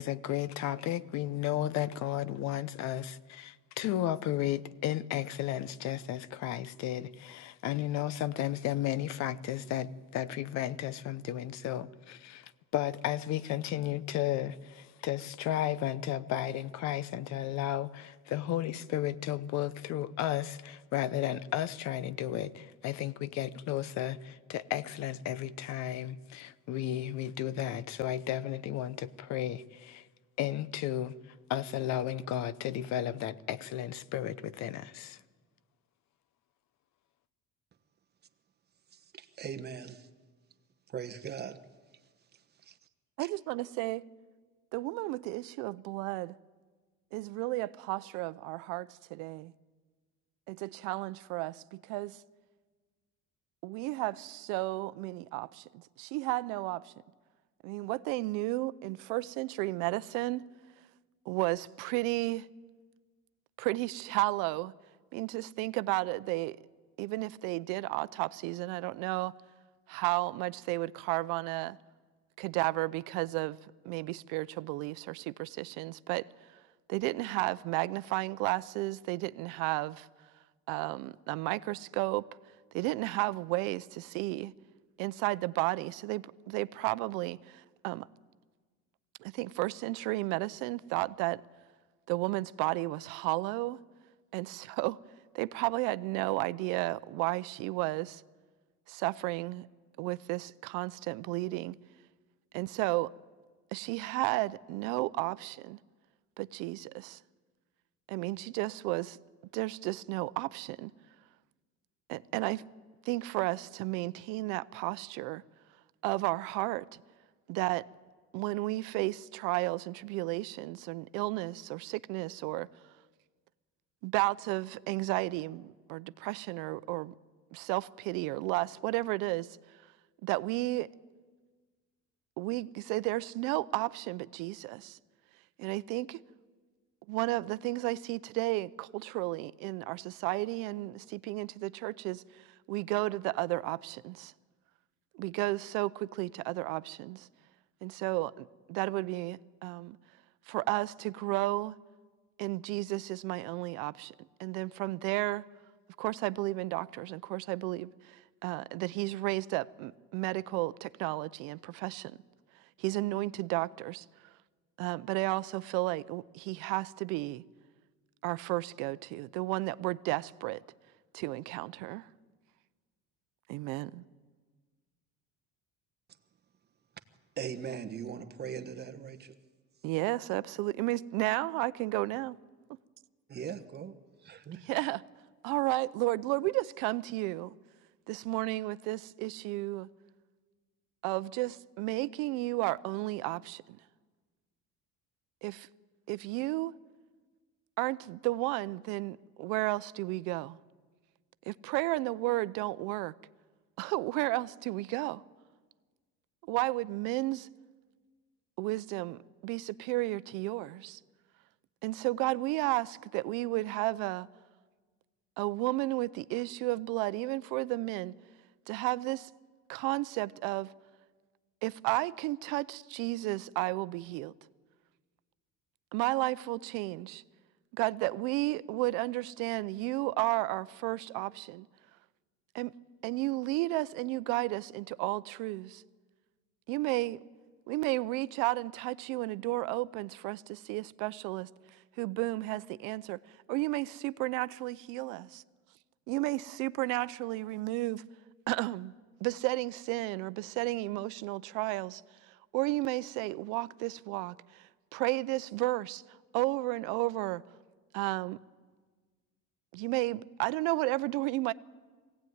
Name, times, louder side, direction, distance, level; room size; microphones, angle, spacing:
voice 1, 0.0-30.1 30.4-31.1 31.5-35.2, left 12 dB, 60° left, 0.8 m, -33 dB
voice 2, 38.9-40.1 40.9-41.6 42.3-42.8 43.2-43.3 177.4-179.3 183.3-184.7, right 8 dB, 30° right, 1.2 m, -41 dB
voice 3, 43.2-44.1 44.7-46.4 47.1-49.5 50.5-52.2 53.6-56.9 57.6-60.4 61.3-62.5 63.6-64.7 65.1-66.6 67.0-69.3 69.9-71.8 72.4-73.6 73.8-76.3 76.9-80.1 80.7-82.3 82.7-84.5 85.0-88.1 89.2-91.4 92.1-93.8 94.3-95.0 95.3-98.2 98.9-99.7 100.0-101.8 102.5-103.1 103.7-105.8 106.4-107.2 108.1-109.2 109.5-110.9 112.1-112.6 113.1-115.4 116.0-116.8 117.5-117.9 118.3-122.7 124.0-127.1 127.5-129.6 130.2-130.9 132.4-135.0 135.6-136.2 137.1-142.2 142.7-144.3 145.1-147.3 147.8-150.0 150.5-151.8 152.4-154.1 154.4-155.5 156.0-162.2 162.8-164.0 164.8-167.4 168.2-170.6 171.1-172.1 173.5-174.0 179.8-182.4 184.7-185.0 185.4-187.5 188.1-189.9 191.0-193.8 195.4-195.7 196.1-196.8 197.8-200.6 201.5-203.1 203.8-205.2 206.5-207.5 208.6-211.0 211.8-214.3 215.4-218.1 218.7-219.3 219.7-220.7 221.6-224.3 225.9-227.2 227.7-231.7 232.5-232.7 233.0-235.8 236.7-237.2 237.7-241.5 242.0-243.2 243.5-245.4 246.1-248.0 248.5-248.9 249.2-252.0 252.5-256.0 256.3-257.4 257.9-258.4 259.7-261.5, right 20 dB, 85° right, 0.6 m, -33 dB
22.5 x 17.0 x 9.4 m
cardioid pair, 135°, 31 cm